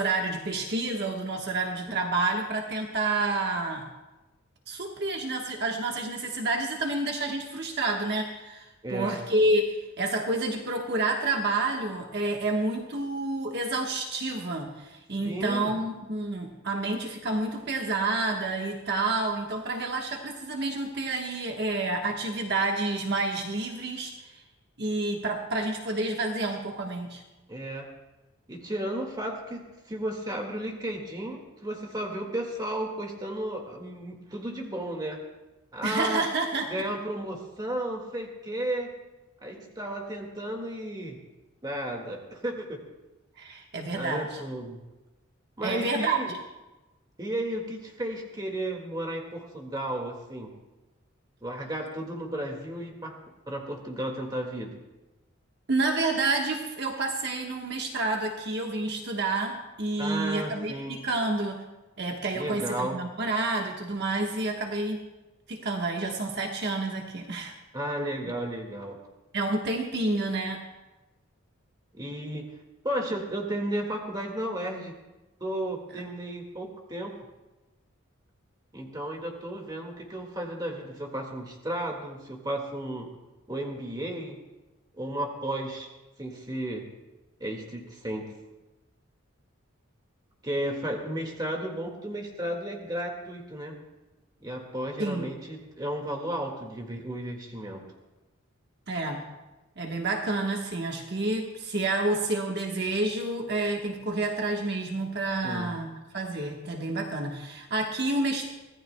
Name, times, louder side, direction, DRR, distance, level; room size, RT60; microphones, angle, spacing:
voice 1, 0.0-3.9 4.7-24.4 24.8-27.2 35.8-36.7 43.4-44.4 45.6-46.4 55.7-61.6 62.0-65.0 65.5-67.6 69.3-70.6 95.0-95.3 98.9-99.3 99.8-105.9 106.1-108.5, right 2 dB, 50° right, 1 dB, 1.2 m, -29 dB
voice 2, 8.8-9.2 15.2-15.7 27.5-27.9 28.5-35.2 35.7-36.3 36.7-38.9 39.4-41.2 41.6-42.8 44.0-44.8 45.6-46.3 47.2-50.5 51.4-53.2 53.5-54.8 60.0-61.0 62.3-63.0 67.7-69.0 71.9-72.5 72.8-75.0 75.4-77.2 78.7-83.1 83.5-84.4 84.9-85.9 86.2-86.9 87.4-88.3 90.4-93.8 94.4-97.9 105.4-105.7, right 1 dB, 20° right, 1 dB, 1.8 m, -33 dB
24.5 x 17.0 x 2.2 m, 1.1 s
head